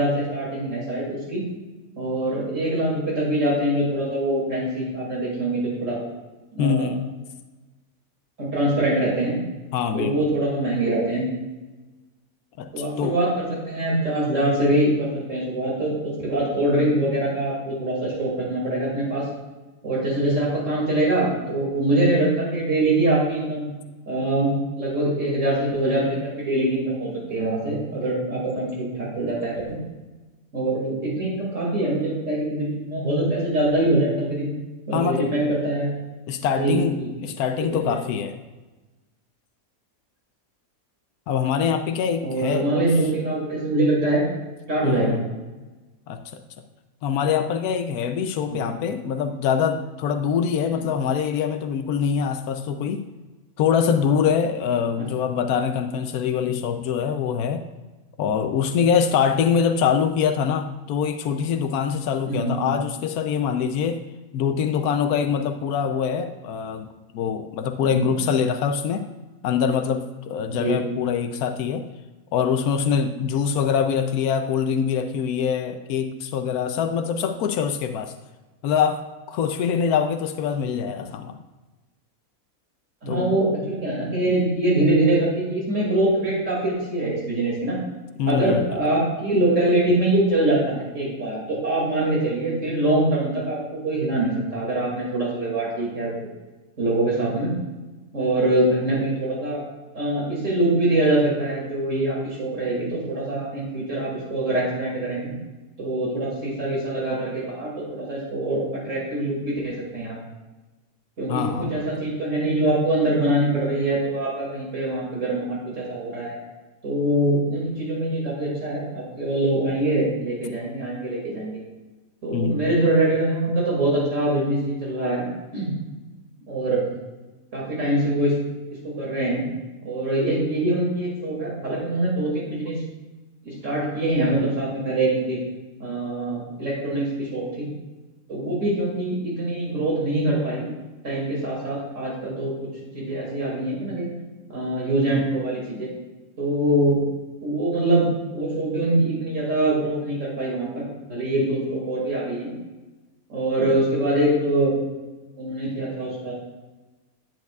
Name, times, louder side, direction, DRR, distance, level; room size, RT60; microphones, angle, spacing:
voice 1, 0.0-1.4 2.0-6.0 6.5-6.9 8.4-9.4 9.9-11.2 12.7-19.2 19.8-23.7 24.1-29.8 30.5-34.5 34.9-35.9 36.5-37.1 37.6-38.0 42.2-44.2 44.7-45.2 48.5-48.7 50.7-50.8 54.9-55.0 62.3-62.6 67.8-68.1 70.5-70.8 83.0-87.8 88.3-96.1 96.8-97.5 98.1-99.6 99.9-105.4 105.8-110.1 111.2-116.4 116.8-121.6 122.2-125.2 125.5-125.7 126.5-126.8 127.5-128.3 128.8-129.4 129.8-132.8 133.5-135.4 135.8-137.7 138.3-140.7 141.0-142.5 142.9-144.1 144.5-145.9 146.4-147.0 147.4-152.5 153.3-154.7 155.4-156.3, right 1 dB, 60° right, -4 dB, 2.6 m, -24 dB
voice 2, 6.6-7.2 9.7-10.3 12.6-13.2 26.1-26.2 34.9-35.3 36.3-38.4 41.3-42.7 44.8-45.2 46.1-46.4 47.0-53.1 53.6-57.6 58.2-64.0 64.3-69.1 69.4-71.9 72.3-78.1 78.6-79.0 79.3-81.4 83.1-83.4 88.2-88.7 111.3-111.8 122.3-122.7, left 7 dB, 90° left, 8 dB, 1.1 m, -24 dB
10.5 x 8.9 x 2.3 m, 1.2 s
omnidirectional pair, 1.5 m